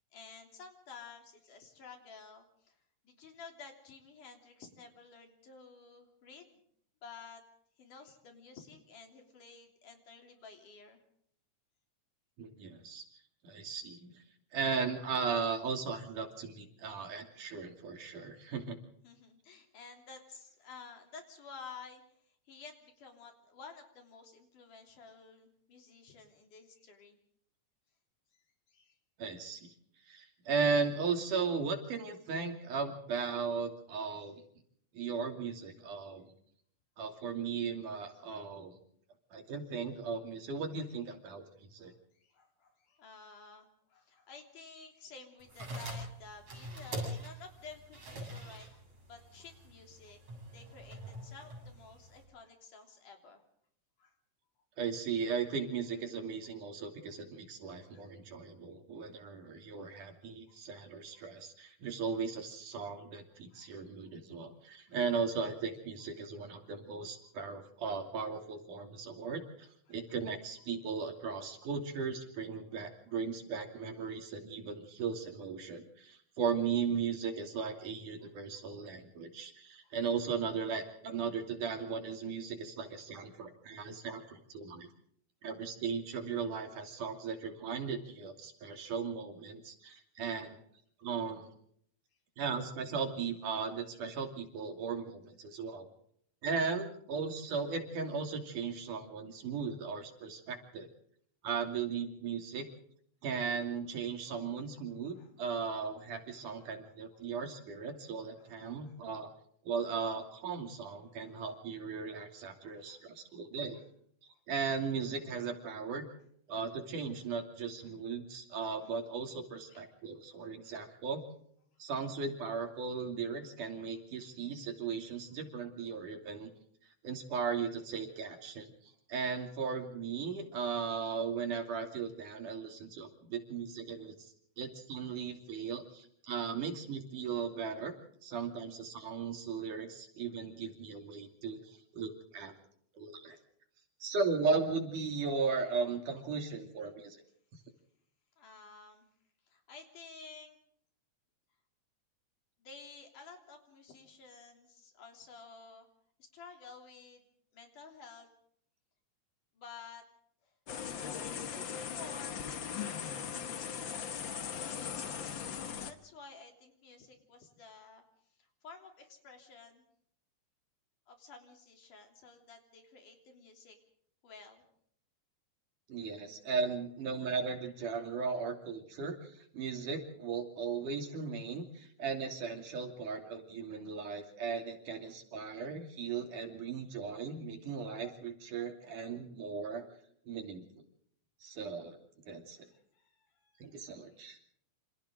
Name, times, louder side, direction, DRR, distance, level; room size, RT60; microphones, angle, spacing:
voice 1, 0.1-2.8 3.0-6.6 7.0-7.4 7.8-11.0 19.0-22.0 22.5-27.2 28.7-29.0 38.3-38.4 41.8-48.8 49.1-50.2 50.5-53.4 54.0-54.1 57.7-58.1 59.1-59.2 59.7-59.9 60.5-60.6 61.1-61.2 63.5-63.9 64.9-65.0 69.9-70.0 79.8-79.9 104.3-104.4 105.1-105.5 106.4-106.9 108.4-108.9 111.2-111.5 112.6-113.0 113.3-113.4 113.7-113.8 114.3-114.4 119.7-119.9 120.6-120.8 124.2-124.3 143.3-143.4 148.4-149.1 149.5-150.6 152.6-155.9 156.2-157.3 157.5-158.3 159.5-160.0 160.4-160.5 161.2-168.0 168.4-169.8 171.1-173.8 174.2-174.7 192.6-193.6, left 5 dB, 75° left, 4 dB, 4.8 m, -53 dB
voice 2, 12.4-13.0 13.4-14.2 14.5-18.8 29.2-29.7 30.1-34.4 34.9-36.3 37.0-38.8 39.3-41.9 54.8-84.9 85.4-90.6 91.0-91.5 92.4-95.9 96.4-100.9 101.4-102.7 103.2-109.3 109.7-113.8 114.5-116.1 116.5-121.2 121.8-126.5 127.0-128.7 129.1-137.9 138.2-142.5 142.9-143.4 144.0-147.2 175.9-189.8 190.3-190.6 191.4-192.0 192.3-192.7 193.6-194.4, right 5 dB, 75° right, 4 dB, 4.4 m, -37 dB
sound 1, 45.4-52.2, right 1 dB, 60° right, 9.3 m, -44 dB
sound 2, 160.7-165.9, left 8 dB, 55° left, 1.4 m, -39 dB
28.0 x 27.0 x 3.8 m, 0.65 s
omnidirectional pair, 3.6 m